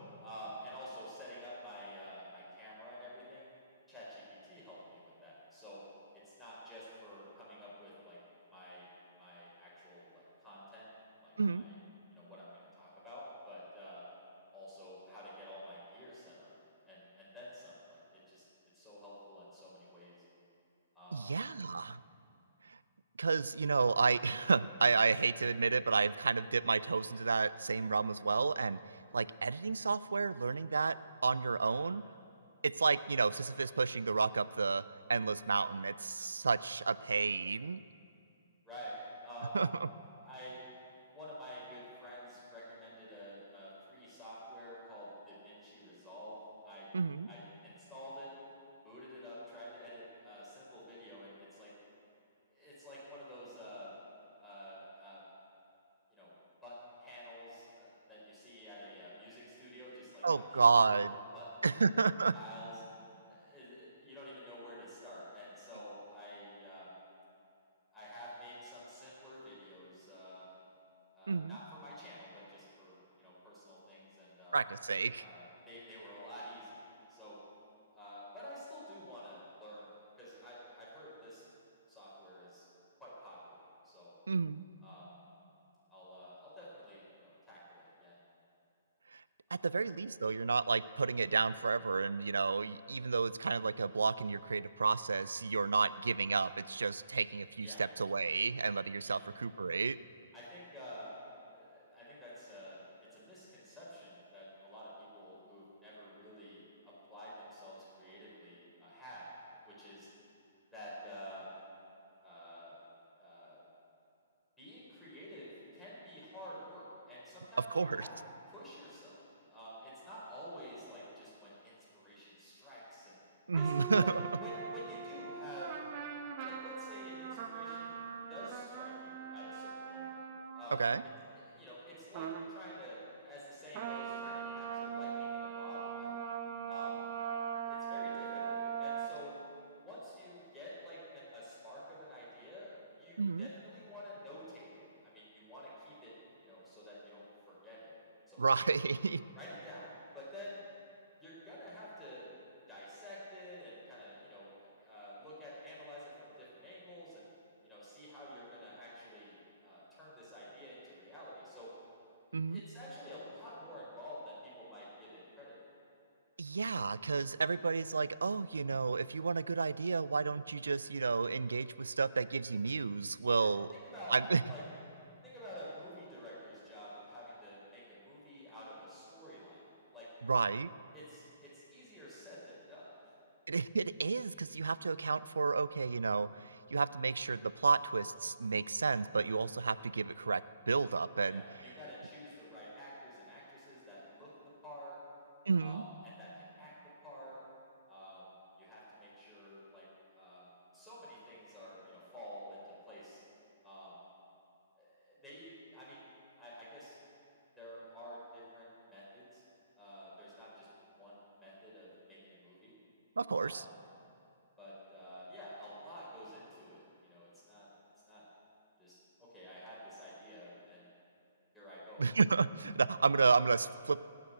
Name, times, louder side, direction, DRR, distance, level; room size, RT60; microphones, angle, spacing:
voice 1, 0.2-3.5 3.9-5.8 6.2-8.2 8.5-8.9 9.2-10.9 11.2-11.7 12.1-14.0 14.5-16.5 16.9-18.5 18.7-20.2 20.9-21.3 31.7-31.9 38.6-39.0 39.2-39.6 40.2-40.6 41.1-46.9 47.3-48.3 48.8-51.7 52.5-54.0 54.4-55.2 56.1-56.3 56.6-60.9 61.3-61.7 62.3-62.8 63.3-66.9 67.9-70.5 71.1-74.6 75.1-77.4 77.9-81.4 81.9-82.7 83.0-84.1 84.8-85.1 85.9-88.1 89.5-89.7 97.6-97.8 99.1-99.2 100.3-101.1 101.5-102.8 103.1-110.1 110.7-111.5 112.2-112.8 113.2-113.6 114.6-118.1 118.5-123.2 123.5-123.7 124.0-124.1 124.4-125.8 126.4-130.2 130.5-130.8 131.4-133.0 133.2-136.1 136.7-137.1 137.6-139.3 139.8-146.1 146.4-148.0 148.3-148.4 149.3-150.6 151.2-152.4 152.7-157.2 157.6-161.7 162.3-165.8 173.4-174.2 174.5-174.6 175.2-179.6 179.9-180.1 180.9-183.1 191.3-194.3 194.6-195.0 195.6-196.7 197.0-197.4 197.9-198.3 198.6-199.8 200.1-200.5 200.7-203.2 203.6-204.0 204.8-206.0 206.4-207.0 207.6-209.4 209.7-210.7 211.0-212.7 213.4-213.7 214.6-217.7 218.1-218.2 218.8-219.0 219.3-220.8 221.5-222.1, equal, 5° left, -9 dB, 4.5 m, -50 dB
voice 2, 21.1-22.0 22.7-22.8 23.2-28.8 29.1-31.0 31.2-32.0 32.6-34.8 35.1-37.8 39.5-39.7 46.9-47.3 60.2-61.1 61.6-62.3 71.3-71.6 74.5-75.2 84.3-84.6 89.1-89.2 89.6-100.0 117.7-118.1 123.5-124.2 130.8-131.0 143.2-143.5 148.4-149.2 162.3-162.6 166.4-173.7 174.1-174.4 180.2-180.7 183.5-190.4 190.7-191.4 195.5-195.8 213.2-213.6 222.0-224.0, right 4 dB, 75° right, 17 dB, 0.3 m, -31 dB
sound 1, 123.5-131.0 132.1-132.5 133.7-139.1, right 7 dB, 40° right, 1.0 m, -41 dB
17.5 x 6.6 x 9.3 m, 2.6 s
figure-of-eight pair, 125°, 0 cm